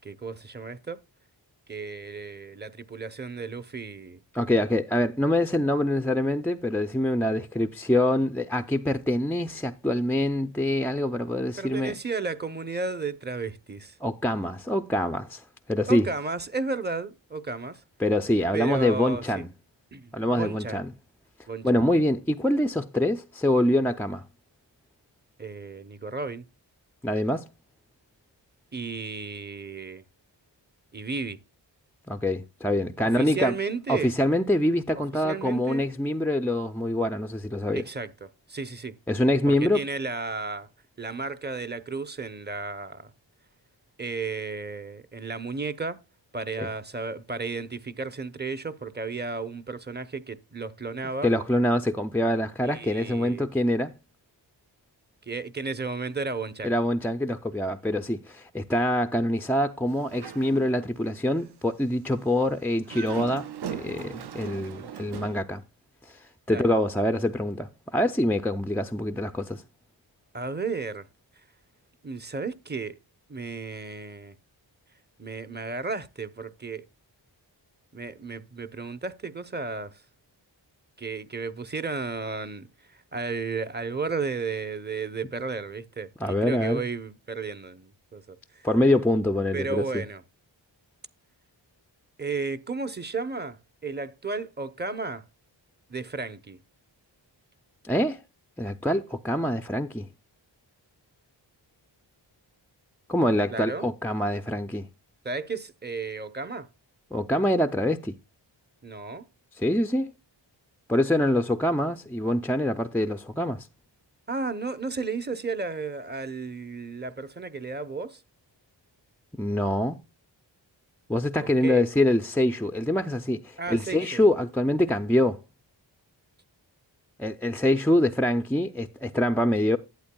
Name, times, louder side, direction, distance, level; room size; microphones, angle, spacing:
voice 1, 0.0-1.0 1.7-4.2 11.6-14.0 15.9-17.8 18.5-19.4 19.9-20.8 21.5-21.8 25.4-26.4 28.7-30.0 30.9-31.4 33.0-34.1 35.2-35.9 37.7-38.9 39.5-40.7 41.0-43.1 44.0-46.0 46.3-51.3 52.6-53.4 55.3-56.7 66.5-66.7 70.3-71.1 72.0-73.0 73.3-74.3 75.2-76.8 77.9-79.9 81.0-82.7 83.1-88.4 89.5-90.2 92.2-93.6 93.8-95.2 95.9-96.6 103.5-103.9 105.2-106.7 108.8-109.2 114.3-118.2 121.4-121.9 123.6-124.2, right 4 dB, 25° right, 0.7 m, -33 dB
voice 2, 4.3-11.9 14.0-15.4 15.7-16.1 18.0-19.5 20.1-20.9 21.6-24.2 27.0-27.5 32.1-33.5 33.9-37.9 39.1-39.9 46.6-46.7 51.2-53.9 56.6-65.6 66.1-69.6 86.2-86.8 88.6-90.0 97.8-98.2 98.6-100.1 103.1-104.9 107.1-108.1 109.5-110.1 110.9-113.7 119.4-120.0 121.1-125.4 127.2-129.8, left 1 dB, 5° left, 0.3 m, -25 dB
Dog, 59.9-61.0 61.4-61.5 62.7-65.4, right 9 dB, 60° right, 0.5 m, -39 dB
11.5 x 8.4 x 2.2 m
wide cardioid pair, 80°, 45 cm